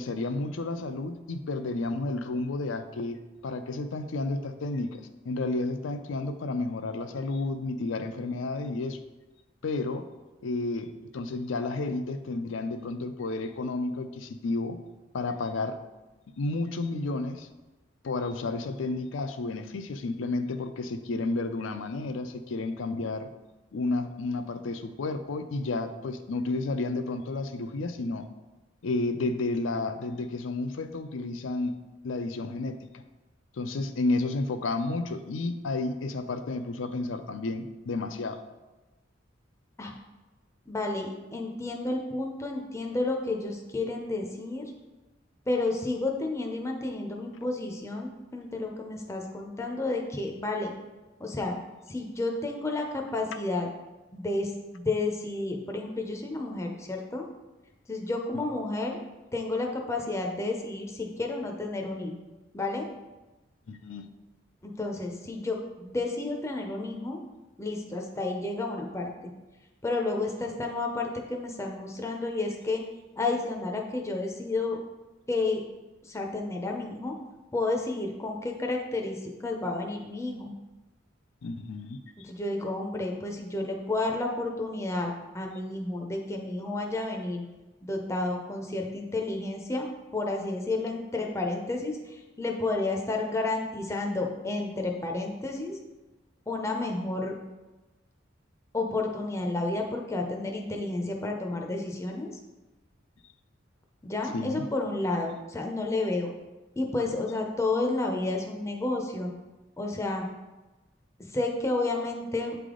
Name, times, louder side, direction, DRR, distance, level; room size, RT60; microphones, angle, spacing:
voice 1, 0.0-9.0 9.6-10.1 10.4-14.8 15.1-15.8 16.4-17.5 18.0-23.3 23.7-28.3 28.8-31.7 32.0-33.0 33.5-38.4 63.7-64.1 81.4-82.0 104.3-104.7, left 2 dB, 80° left, 9 dB, 0.5 m, -31 dB
voice 2, 40.7-44.7 45.5-50.7 51.2-51.5 51.9-53.7 54.1-57.2 57.9-59.0 59.3-62.2 62.5-62.9 64.6-67.2 67.6-69.3 69.8-72.8 73.2-74.8 75.3-75.6 76.0-77.2 77.5-80.5 82.2-87.4 87.8-95.8 96.5-97.3 98.7-102.3 104.0-106.3 106.8-109.3 109.8-110.3 111.3-112.6, left 2 dB, 15° left, 1 dB, 0.5 m, -31 dB
8.4 x 3.4 x 3.7 m, 1.1 s
head